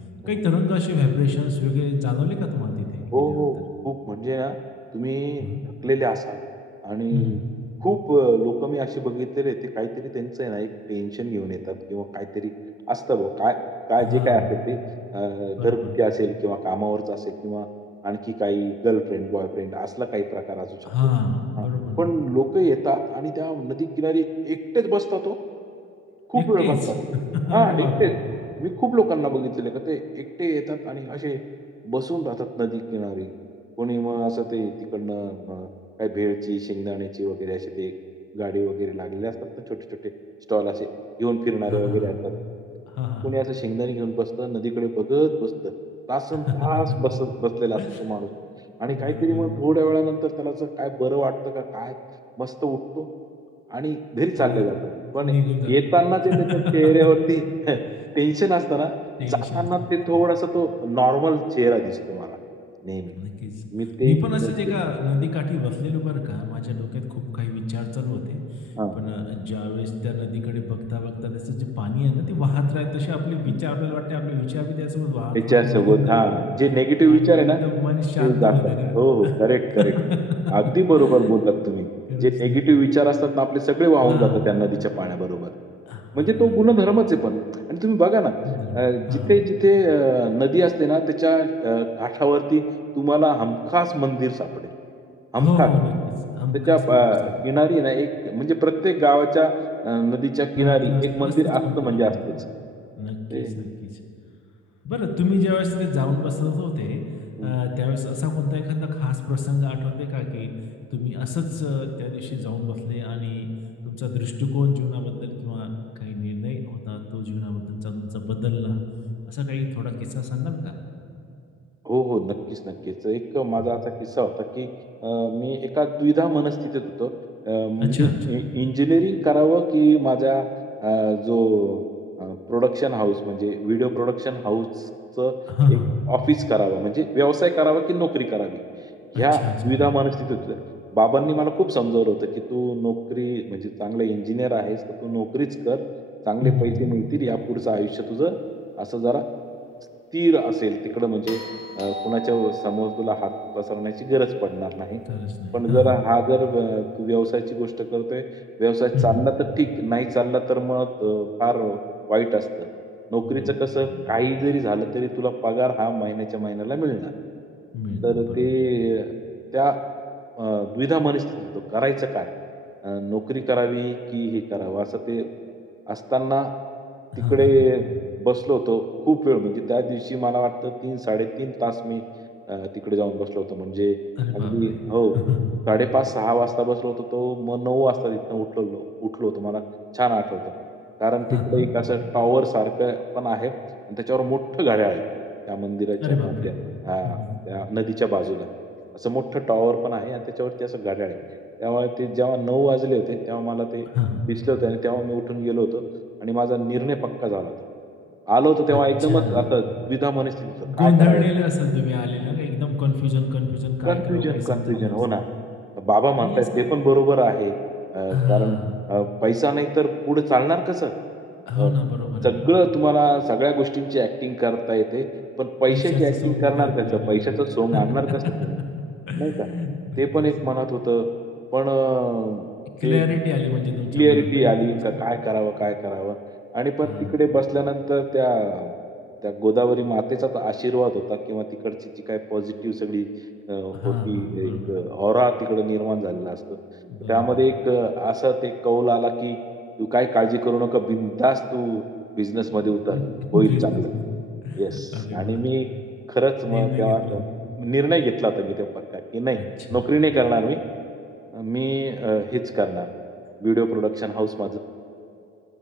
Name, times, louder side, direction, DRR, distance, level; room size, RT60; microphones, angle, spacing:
voice 1, 0.3-3.5 5.4-5.6 7.1-7.4 14.0-14.5 15.6-15.9 20.8-22.1 26.3-26.8 27.3-28.1 41.7-42.2 42.9-43.4 46.5-47.0 47.8-48.0 48.9-49.5 54.4-54.7 55.2-55.9 56.5-57.1 59.2-59.7 63.2-63.5 64.0-68.4 68.9-76.3 77.1-78.9 79.2-79.3 79.8-80.2 80.4-80.5 80.9-81.3 82.1-82.6 84.0-84.4 85.9-86.8 88.4-89.4 95.4-95.9 96.3-97.3 100.6-102.4 103.0-103.9 104.8-107.0 107.4-110.5 110.9-113.5 113.8-115.7 116.0-118.8 119.3-120.7 123.7-123.8 127.8-128.4 135.5-136.0 139.1-140.0 146.4-146.9 155.1-155.9 158.9-159.2 163.2-163.5 163.8-164.2 167.7-168.6 177.1-177.7 184.2-184.8 185.1-185.5 191.3-191.7 196.0-196.5 197.0-197.4 203.9-204.3 208.7-208.8 209.1-209.5 210.6-215.0 216.1-216.7 218.1-218.8 221.5-222.4 225.7-227.3 227.7-227.8 229.1-230.5 232.8-235.0 236.8-237.2 243.7-244.7 246.8-247.4 252.5-253.0 253.3-254.1 254.4-255.6 256.4-257.2 259.3-259.4 259.7-259.9, left 5 dB, 80° left, 6 dB, 1.1 m, -25 dB
voice 2, 3.1-4.6 4.9-5.5 5.8-6.4 6.8-7.4 7.8-12.5 12.9-13.6 13.9-14.8 15.1-17.7 18.0-20.7 21.6-21.7 22.0-25.4 26.3-26.8 27.5-28.1 28.6-31.4 31.8-33.3 33.8-35.7 36.0-37.9 38.3-39.3 40.5-40.9 41.2-42.3 43.2-45.7 46.1-48.3 48.8-51.9 52.4-53.1 53.7-55.3 55.7-56.3 56.7-57.8 58.1-58.9 59.3-62.4 62.8-63.1 63.7-64.5 68.8-69.0 73.5-73.6 75.3-77.6 78.2-79.9 80.5-81.9 82.2-85.5 86.1-87.4 87.7-88.4 88.7-92.7 92.9-94.7 95.3-95.7 96.5-99.6 99.8-102.3 103.3-103.5 107.4-107.5 121.9-124.7 125.0-127.1 127.4-130.5 130.8-131.8 132.2-134.7 135.2-135.3 135.7-135.8 136.1-138.6 139.1-140.6 140.9-142.2 142.5-145.8 146.3-148.4 148.8-149.2 150.1-151.4 151.8-155.0 155.5-158.2 158.6-161.8 162.1-162.7 163.1-167.1 168.0-169.1 169.5-169.8 170.4-172.3 172.8-175.3 175.9-176.5 177.3-177.9 178.2-182.0 182.5-184.0 184.3-185.2 185.7-189.6 189.9-190.4 191.0-193.5 193.9-195.0 195.5-196.5 196.8-198.5 199.0-201.2 201.6-203.9 204.3-205.8 206.2-207.5 208.3-211.3 213.8-215.2 215.8-217.5 217.9-218.6 218.9-220.9 221.6-221.7 222.2-225.1 225.4-228.6 229.2-229.5 230.0-231.1 231.5-232.5 232.8-233.0 233.9-236.2 236.5-238.7 239.2-241.8 242.1-243.1 243.5-246.4 247.1-249.4 249.8-251.8 252.2-253.0 253.3-253.9 254.6-255.7 256.1-257.2 257.6-258.7 258.9-259.4 259.7-260.6 261.3-262.9 263.4-264.6, right 2 dB, 15° right, 8 dB, 0.4 m, -22 dB
sound 1, 151.3-155.5 157.8-157.9, right 3 dB, 60° left, 1.4 m, -37 dB
12.5 x 6.1 x 7.0 m, 2.5 s
cardioid pair, 90°, 30 cm